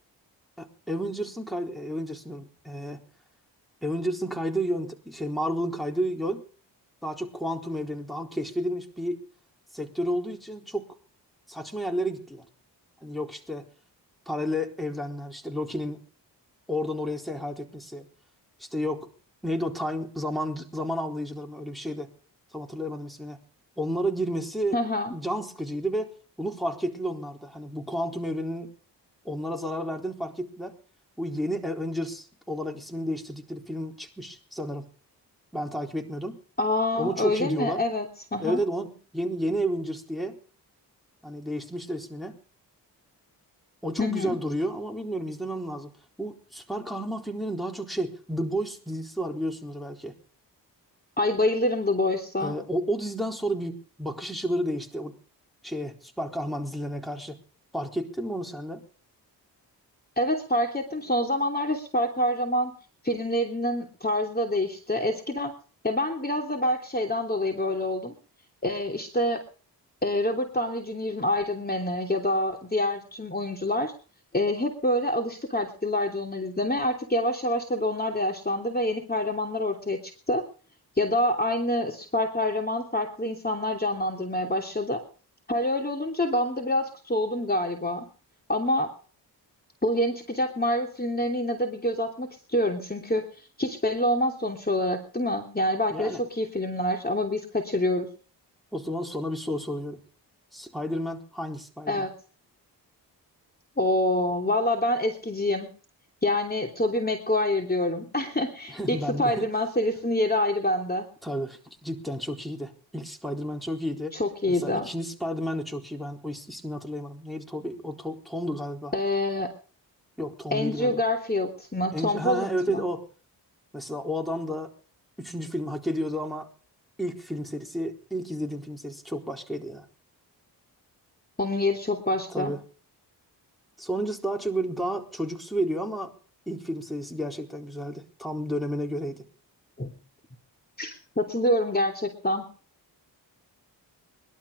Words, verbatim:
Avengers'ın kaydı, Avengers'ın diyorum. Ee, Avengers'ın kaydığı yön, şey Marvel'ın kaydığı yön daha çok kuantum evreni, daha keşfedilmiş bir sektör olduğu için çok saçma yerlere gittiler. Hani yok işte paralel evrenler, işte Loki'nin oradan oraya seyahat etmesi, işte yok neydi o time zaman zaman avlayıcıları mı öyle bir şeydi. Tam hatırlayamadım ismini. Onlara Hı girmesi hı. can sıkıcıydı ve bunu fark ettiler onlar da. Hani bu kuantum evrenin onlara zarar verdiğini fark ettiler. Bu yeni Avengers olarak ismini değiştirdikleri film çıkmış sanırım. Ben takip etmiyordum. Onu Aa, çok öyle iyi mi? diyorlar. Evet. Hı Evet, hı. evet, onu yeni, yeni Avengers diye hani değiştirmişler ismini. O Hı çok hı. güzel duruyor ama bilmiyorum, izlemem lazım. Bu süper kahraman filmlerin daha çok şey The Boys dizisi var, biliyorsunuz belki. Ay, bayılırım The Ee, Boys'a. o, o diziden sonra bir bakış açıları değişti o şeye, süper kahraman dizilerine karşı. Fark ettin mi onu sen de? Evet, fark ettim. Son zamanlarda süper kahraman filmlerinin tarzı da değişti. Eskiden ya ben biraz da belki şeyden dolayı böyle oldum. Ee, işte e, Robert Downey junior'ın Iron Man'i ya da diğer tüm oyuncular e, hep böyle alıştık artık yıllarca onları izlemeye. Artık yavaş yavaş tabii onlar da yaşlandı ve yeni kahramanlar ortaya çıktı. Ya da aynı süper kahraman farklı insanlar canlandırmaya başladı. Hal öyle olunca ben de biraz soğudum galiba. Ama bu yeni çıkacak Marvel filmlerine yine de bir göz atmak istiyorum. Çünkü hiç belli olmaz sonuç olarak, değil mi? Yani belki de Yani çok iyi filmler ama biz kaçırıyoruz. o zaman sonra bir soru soruyorum. Spider-Man hangi Spider-Man? Evet. Oo, valla ben eskiciyim. Yani Tobey Maguire diyorum. İlk Ben de Spider-Man serisinin yeri ayrı bende. tabii cidden çok iyiydi. İlk Spider-Man çok iyiydi. Çok Mesela iyiydi. ikinci Spider-Man de çok iyi. Ben o is- ismini hatırlayamadım. Neydi Tobey? O To- Tom'du galiba. Ee, Yok, Tom değil Andrew galiba. Garfield mı? Andrew, Tom ha, Holland evet, evet, mı? o. Mesela o adam da üçüncü filmi hak ediyordu ama ilk film serisi, ilk izlediğim film serisi çok başkaydı ya. Onun yeri çok Tabii. başka. Sonuncusu daha çok böyle daha çocuksu veriyor ama ilk film serisi gerçekten güzeldi. Tam dönemine göreydi. Katılıyorum gerçekten.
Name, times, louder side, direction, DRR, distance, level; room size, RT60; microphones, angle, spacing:
voice 1, 0.6-3.1 3.8-6.4 7.0-9.2 9.7-10.9 11.5-12.5 13.0-13.7 14.3-16.0 16.7-18.0 18.6-19.1 19.4-22.1 22.5-23.4 23.8-24.8 25.1-26.1 26.4-28.7 29.2-30.7 31.2-34.9 35.5-36.4 37.0-37.8 38.4-40.4 41.2-42.4 43.8-45.9 46.2-50.1 52.4-55.2 55.6-57.4 57.7-58.8 95.9-96.2 98.7-100.0 100.5-102.1 108.7-109.5 111.2-114.2 114.5-118.9 120.2-121.0 121.9-123.0 123.7-124.7 125.2-126.5 127.0-129.9 132.3-132.6 133.8-136.2 136.5-139.2, equal, ahead, 3 dB, 4.1 m, -31 dB
voice 2, 24.7-25.1 36.6-38.6 44.0-44.4 51.2-52.5 60.2-62.7 63.0-65.5 65.8-68.1 68.6-69.4 70.0-73.9 74.3-80.4 81.0-85.0 85.5-88.1 88.5-88.9 89.8-98.1 101.9-102.1 103.8-105.7 106.2-111.1 114.1-114.9 118.9-119.5 120.5-122.8 131.4-132.5 139.8-139.9 140.8-142.5, left 1 dB, 20° left, 2 dB, 3.0 m, -26 dB
22.0 x 12.0 x 5.2 m, 0.41 s
cardioid pair, 60°, 43 cm